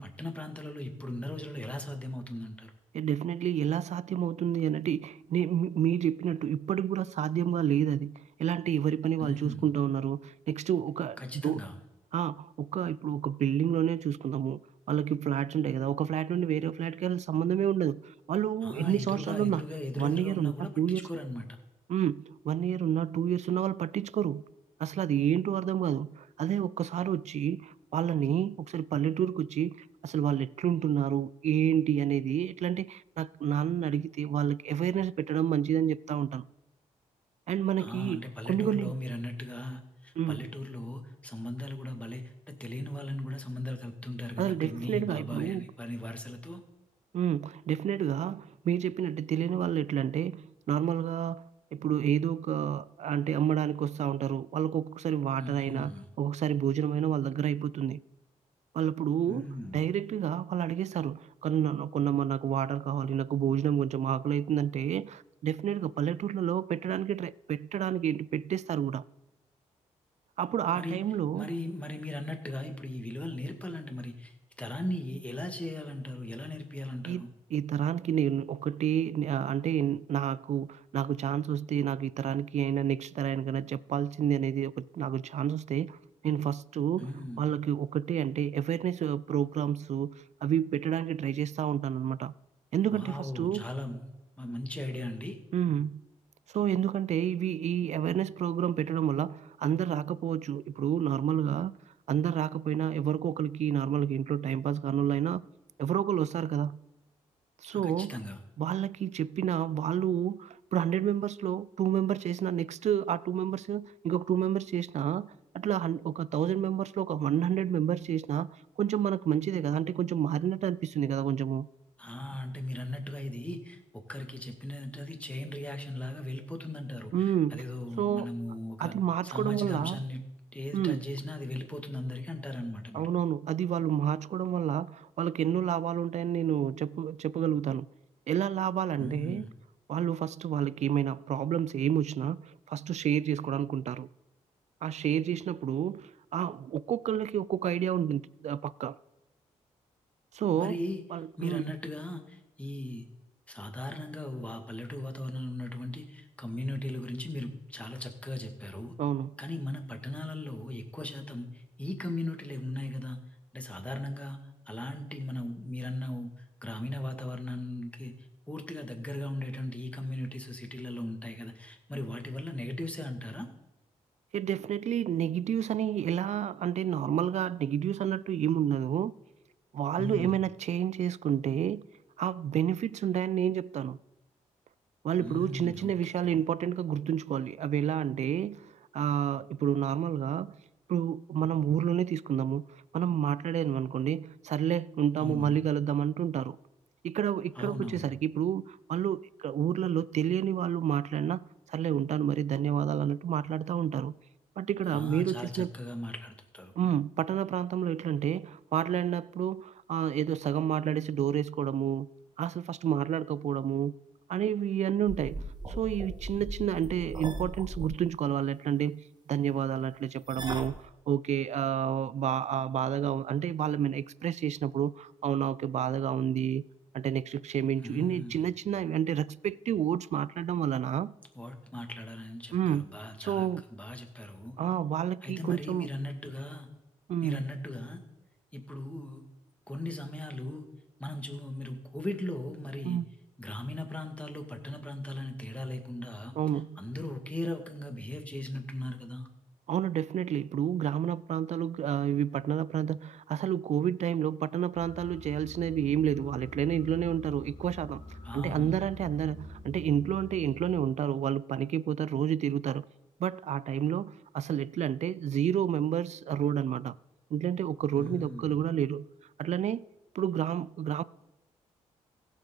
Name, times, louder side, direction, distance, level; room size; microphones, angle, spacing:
voice 1, 0.0-2.7 9.2-9.7 11.2-11.8 18.6-21.6 37.8-46.6 55.4-56.0 59.3-59.8 70.7-71.0 71.4-77.3 87.0-87.4 92.9-94.1 94.4-95.4 107.7-108.4 122.0-128.9 129.3-130.2 130.5-133.1 139.0-139.5 150.5-153.1 153.5-158.9 159.4-163.2 163.5-164.4 164.7-173.5 180.0-180.4 185.2-185.9 186.2-186.4 195.2-195.5 197.6-198.1 204.9-206.7 227.8-228.4 231.3-234.6 235.2-236.7 237.2-238.0 238.5-239.2 239.7-240.7 241.0-243.0 243.4-246.3 246.8-249.3 258.2-258.7 268.0-268.6, left 1 dB, 10° left, 2.1 m, -38 dB
voice 2, 2.9-11.6 12.1-14.6 14.9-19.6 20.0-21.1 21.9-24.4 24.8-36.5 37.5-38.9 40.2-40.5 44.4-45.7 47.1-55.9 56.2-58.0 58.7-59.4 59.7-69.0 70.4-71.5 77.1-77.2 77.5-86.0 86.2-87.1 87.4-92.3 92.7-93.6 95.5-96.0 96.5-101.8 102.1-105.5 105.8-106.8 107.6-108.1 108.6-121.7 127.1-127.6 128.0-128.3 128.8-130.0 130.7-131.0 132.9-137.9 138.3-139.5 139.9-144.1 144.8-149.0 150.3-150.8 151.1-151.7 159.0-159.4 174.3-179.1 179.7-181.8 182.2-184.0 185.0-190.6 190.9-196.6 197.0-201.4 201.7-204.1 204.6-205.7 206.8-212.1 212.4-214.0 214.3-215.4 215.8-219.0 219.3-220.7 221.1-226.6 226.9-231.1 232.5-232.9 233.2-233.6 234.6-235.9 237.1-237.4 242.8-243.1 246.4-246.8 249.7-262.9 263.2-267.0 267.3-269.1 269.4-269.9 270.1-271.0, right 9 dB, 55° right, 0.4 m, -29 dB
sound 1, 215.1-217.9 220.3-220.8, right 2 dB, 30° right, 1.5 m, -38 dB
sound 2, 254.7-260.8, left 1 dB, 60° left, 3.7 m, -47 dB
16.0 x 7.3 x 3.9 m
supercardioid pair, 50°, 14 cm